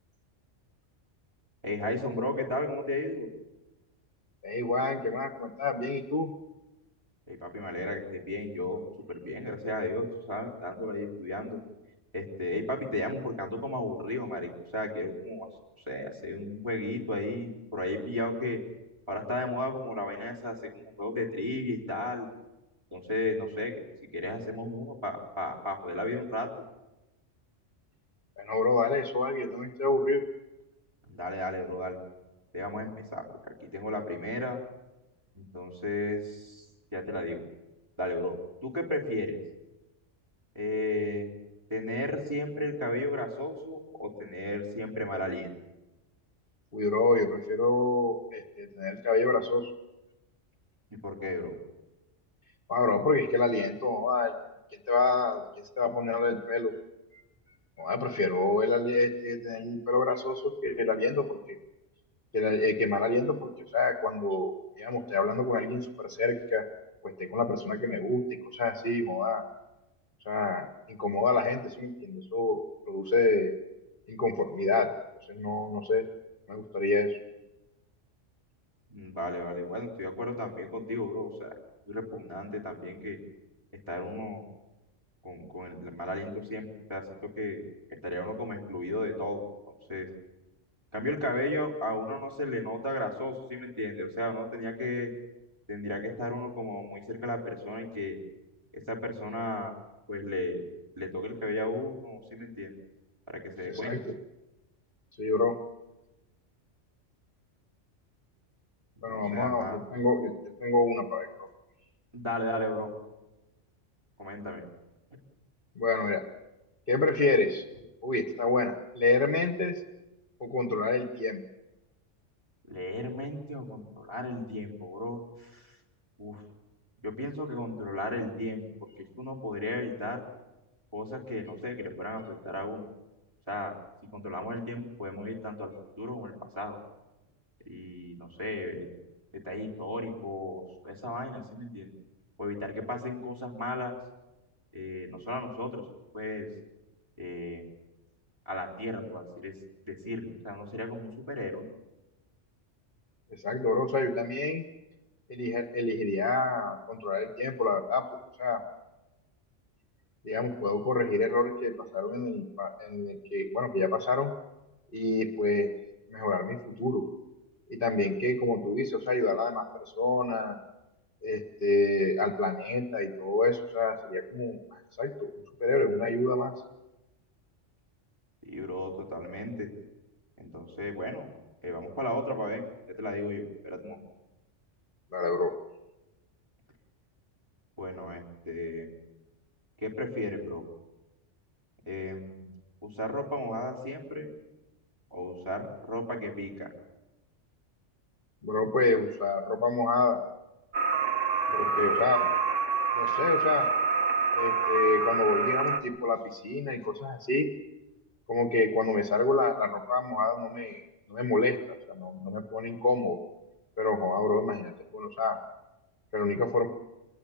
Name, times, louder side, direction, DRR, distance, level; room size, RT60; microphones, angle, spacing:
voice 1, 1.6-3.3 7.3-8.8 9.1-11.6 12.1-15.5 15.9-18.6 19.1-22.3 22.9-23.7 24.1-26.5 31.0-32.0 32.5-33.2 33.6-34.6 35.3-36.7 36.9-37.4 38.0-38.3 38.6-39.4 40.5-41.3 41.7-45.5 51.0-51.6 78.9-81.5 81.9-83.2 83.9-84.4 85.2-87.6 88.0-90.1 90.9-95.1 95.7-98.2 98.7-99.8 100.1-100.6 101.0-102.8 103.3-104.0 109.0-109.8 112.1-112.9 114.2-114.6 115.1-115.2 122.7-125.8 126.2-126.4 127.0-128.6 129.0-130.2 130.9-132.8 133.5-133.7 134.1-135.7 136.0-136.8 137.7-138.9 139.3-141.9 142.4-143.9 144.7-145.8 146.1-146.5 147.2-147.7 148.5-149.5 149.8-151.7 178.4-179.7 180.4-181.3 181.6-182.6 183.0-184.0 187.8-189.0 189.8-190.6 191.9-192.5 192.8-194.3 195.1-196.7 201.6-202.0, left 1 dB, 20° right, -1 dB, 3.9 m, -34 dB
voice 2, 4.4-6.3 28.4-30.2 46.7-49.7 52.7-54.3 54.9-56.7 57.8-61.4 62.3-66.6 67.0-68.2 68.5-69.4 70.2-73.6 74.1-74.9 75.3-76.0 76.5-77.2 103.6-104.1 105.2-105.6 109.0-110.3 110.6-111.5 115.8-116.2 116.9-117.6 118.0-119.8 120.4-121.4 153.3-154.6 155.3-158.6 160.2-164.3 164.9-165.7 166.1-167.0 167.7-169.6 170.0-170.6 171.2-175.3 175.6-176.5 185.1-185.5 198.4-200.2 201.5-202.2 202.9-203.7 204.3-207.5 208.3-211.6 211.9-213.2 213.8-215.4 216.1-216.7, left 3 dB, 45° left, 8 dB, 1.3 m, -28 dB
sound 1, 200.7-205.8, right 4 dB, 85° right, 1.7 m, -27 dB
25.5 x 21.0 x 7.2 m, 1.0 s
omnidirectional pair, 1.3 m